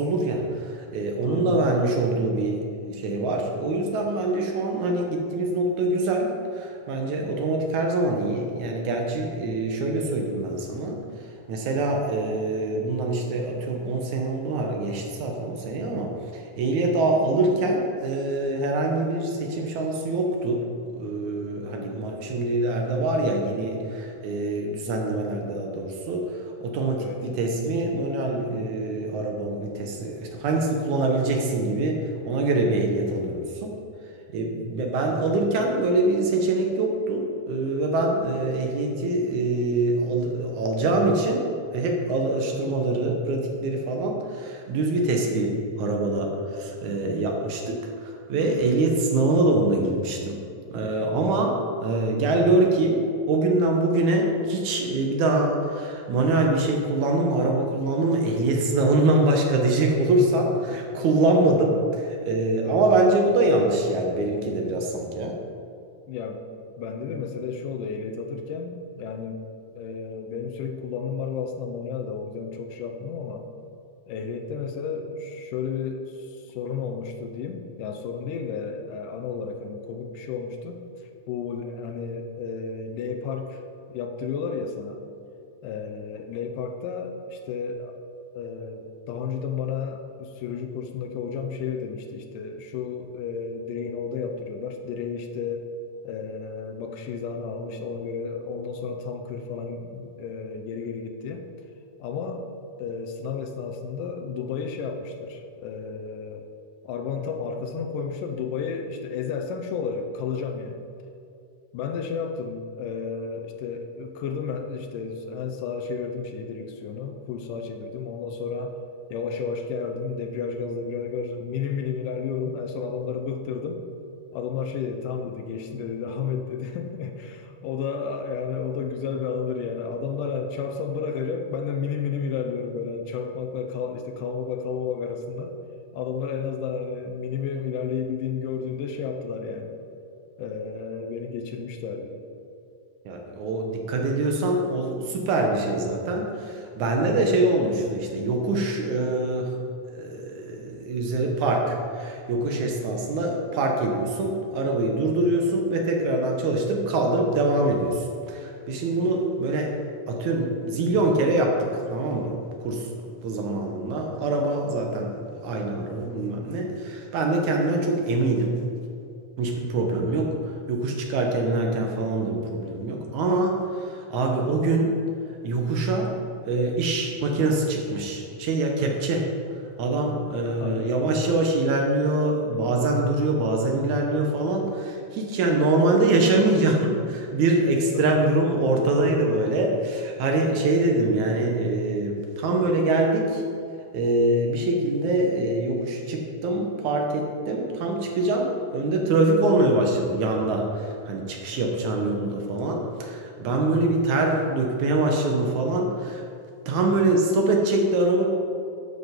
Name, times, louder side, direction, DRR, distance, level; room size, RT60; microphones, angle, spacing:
voice 1, 0.0-11.0 11.5-20.6 20.9-26.3 26.6-33.7 34.3-41.5 41.7-50.4 50.7-51.6 51.8-65.4 143.1-149.5 149.9-159.7 160.1-162.4 162.6-162.9 163.2-168.5 169.4-175.0 175.4-176.1 176.5-179.3 179.8-193.4 193.9-206.2 206.7-208.3, right 2 dB, 70° right, 1 dB, 2.3 m, -24 dB
voice 2, 1.2-1.6 27.0-27.2 60.2-60.8 62.7-62.8 66.1-66.4 66.8-69.4 69.8-73.5 74.1-80.8 81.3-83.6 83.9-85.0 85.6-88.0 88.4-95.7 96.0-101.5 102.0-102.5 102.8-106.5 106.8-110.8 111.7-118.8 119.1-123.8 124.3-135.6 135.9-139.7 140.4-142.2 180.6-181.3 187.9-188.4, left 6 dB, 90° left, 4 dB, 2.3 m, -32 dB
12.0 x 5.2 x 5.1 m, 2.5 s
omnidirectional pair, 3.7 m